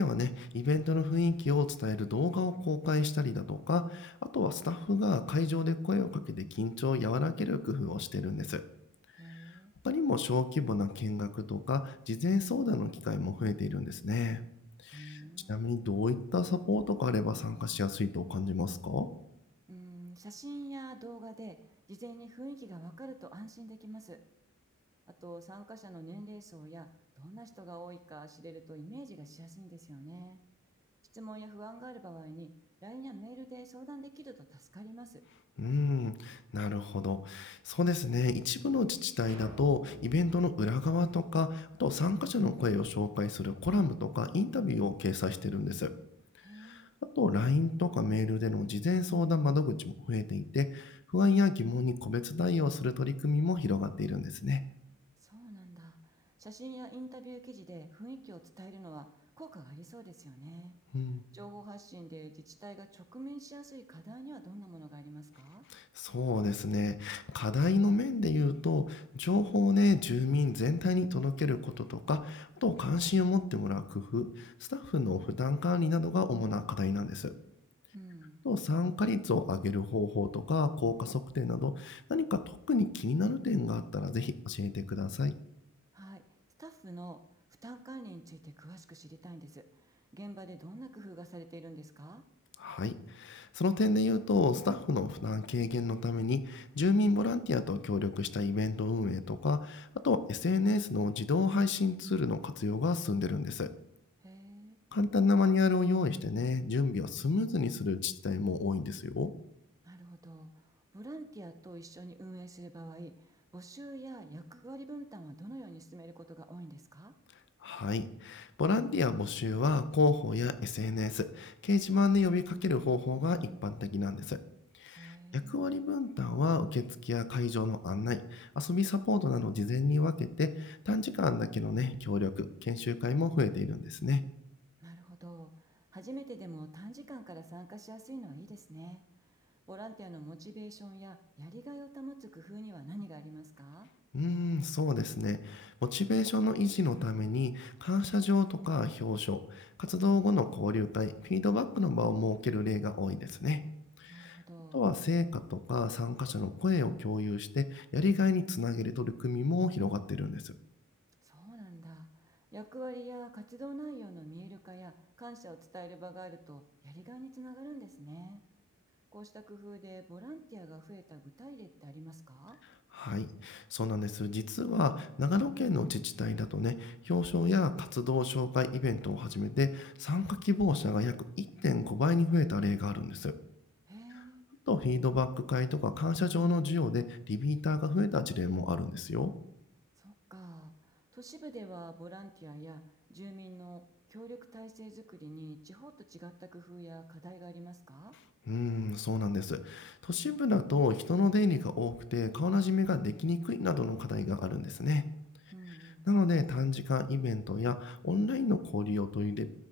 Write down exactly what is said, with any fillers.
ではね、イベントの雰囲気を伝える動画を公開したりだとか、あとはスタッフが会場で声をかけて緊張を和らげる工夫をしてるんです。へえ。他にも小規模な見学とか事前相談の機会も増えているんですね。うーちん。なみにどういったサポートがあれば参加しやすいと感じますか？うーん、写真や動画で事前に雰囲気がわかると安心できます。あと、参加者の年齢層やどんな人が多いか知れるとイメージがしやすいんですよね。質問や不安がある場合に ライン やメールで相談できると助かります。うーん、なるほど。そうですね。一部の自治体だと、イベントの裏側とか、あと参加者の声を紹介するコラムとかインタビューを掲載してるんです。へえ。あと、ライン とかメールでの事前相談窓口も増えていて、不安や疑問に個別対応する取り組みも広がっているんですね。そうなんだ。写真やインタビュー記事で雰囲気を伝えるのは効果がありそうですよね。うん。情報発信で自治体が直面しやすい課題にはどんなものがありますか？そうですね。課題の面で言うと、情報をね、住民全体に届けることとか、あと関心を持ってもらう工夫、スタッフの負担管理などが主な課題なんです。うん。と参加率を上げる方法とか効果測定など、何か特に気になる点があったらぜひ教えてください。はい。スタッフの負担管理について詳しく知りたいんです。現場でどんな工夫がされているんですか？はい。その点で言うと、スタッフの負担軽減のために、住民ボランティアと協力したイベント運営とか、あと エスエヌエス の自動配信ツールの活用が進んでるんです。へえ。簡単なマニュアルを用意してね、準備をスムーズにする自治体も多いんですよ。なるほど。ボランティアと一緒に運営する場合、募集や役割分担はどのように進めることが多いんですか？はい。ボランティア募集は広報や エスエヌエス、掲示板で呼びかける方法が一般的なんです。へえ。役割分担は受付や会場の案内、遊びサポートなど事前に分けて、短時間だけのね、協力、研修会も増えているんですね。なるほど。初めてでも短時間から参加しやすいのはいいですね。ボランティアのモチベーションややりがいを保つ工夫には何がありますか？うーん、そうですね。モチベーションの維持のために、感謝状とか表彰、活動後の交流会、フィードバックの場を設ける例が多いですね。なるほど。あとは成果とか参加者の声を共有して、やりがいにつなげる取り組みも広がっているんです。そうなんだ。役割や活動内容の見える化や感謝を伝える場があるとやりがいにつながるんですね。こうした工夫でボランティアが増えた具体例ってありますか？はい、そうなんです。実は長野県の自治体だとね、表彰や活動紹介イベントを始めて、参加希望者が約いってんごばいに増えた例があるんです。へえ。あと、フィードバック会とか感謝状の授与でリピーターが増えた事例もあるんですよ。そっか。都市部ではボランティアや住民の協力体制づくりに地方と違った工夫や課題がありますか？うーん、そうなんです。都市部だと人の出入りが多くて顔なじみができにくいなどの課題があるんですね。うん。なので短時間イベントやオンラインの交流を取り入れ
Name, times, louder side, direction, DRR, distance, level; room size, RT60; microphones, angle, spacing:
voice 1, 0.0-8.6 9.8-14.4 14.8-15.2 15.5-19.1 35.6-45.9 46.6-46.8 47.2-54.6 60.9-61.2 65.7-77.3 78.4-85.3 92.6-103.7 104.9-109.3 117.6-124.4 124.8-134.2 144.1-153.6 154.0-154.4 154.7-160.5 172.9-183.3 184.7-189.3 198.5-205.0 206.1-209.5, left 3 dB, 55° left, 13 dB, 0.5 m, -30 dB
voice 2, 9.1-9.7 14.9-15.7 19.7-24.2 25.2-26.9 27.2-30.4 31.1-32.5 32.8-35.2 46.4-46.9 55.2-60.8 61.0-65.7 77.9-78.5 85.9-86.2 86.6-87.2 87.6-92.2 104.2-104.8 109.8-117.1 124.9-125.6 134.8-139.0 139.4-143.9 154.1-154.8 161.2-168.4 169.1-172.6 183.9-184.4 190.0-198.2 205.5-206.1, right 1 dB, 15° right, 10 dB, 0.5 m, -47 dB
sound 1, 39.3-41.8, right 2 dB, 75° right, 2.9 m, -50 dB
12.5 x 6.2 x 4.0 m, 0.77 s
head